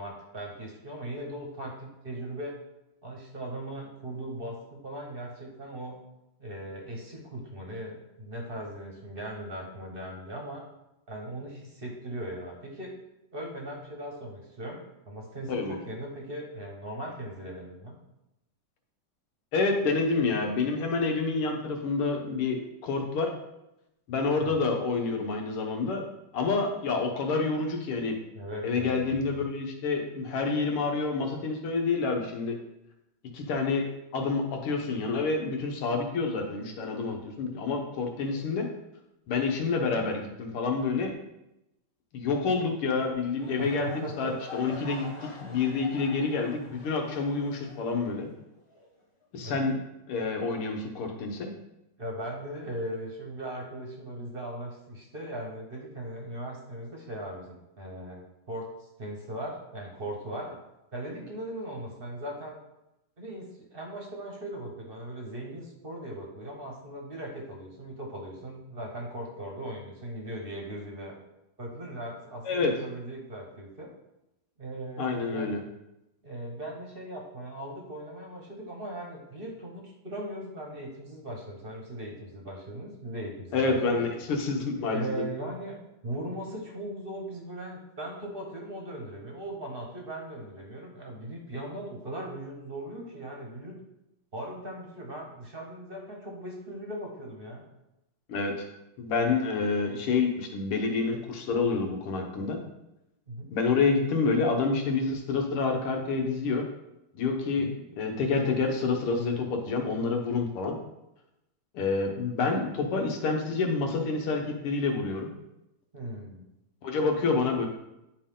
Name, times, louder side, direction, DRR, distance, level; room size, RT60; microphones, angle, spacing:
voice 1, 0.0-2.6 3.0-6.0 6.4-10.6 11.1-13.0 13.3-18.0 24.4-24.5 28.3-29.4 43.6-44.3 49.4-49.6 52.0-58.2 58.5-60.5 60.9-62.6 63.2-71.2 71.6-73.9 74.6-75.5 76.2-84.0 84.9-93.7 94.3-97.6 103.3-103.5 107.6-107.8 115.9-116.4, right 1 dB, 30° right, 0 dB, 1.2 m, -39 dB
voice 2, 19.5-23.3 24.1-26.0 26.3-28.2 28.6-32.6 33.3-33.9 34.1-38.7 39.3-41.2 42.1-48.3 49.3-49.8 50.1-51.5 72.4-72.7 75.0-75.6 83.5-85.3 98.3-98.6 99.0-102.6 103.5-106.7 107.1-110.8 111.7-115.3 116.8-117.7, left 4 dB, 90° left, 2 dB, 2.0 m, -28 dB
sound 1, 43.4-48.4 48.7-49.0 49.6-49.7, left 2 dB, 35° left, 0.4 m, -46 dB
10.5 x 4.6 x 3.7 m, 0.89 s
omnidirectional pair, 2.4 m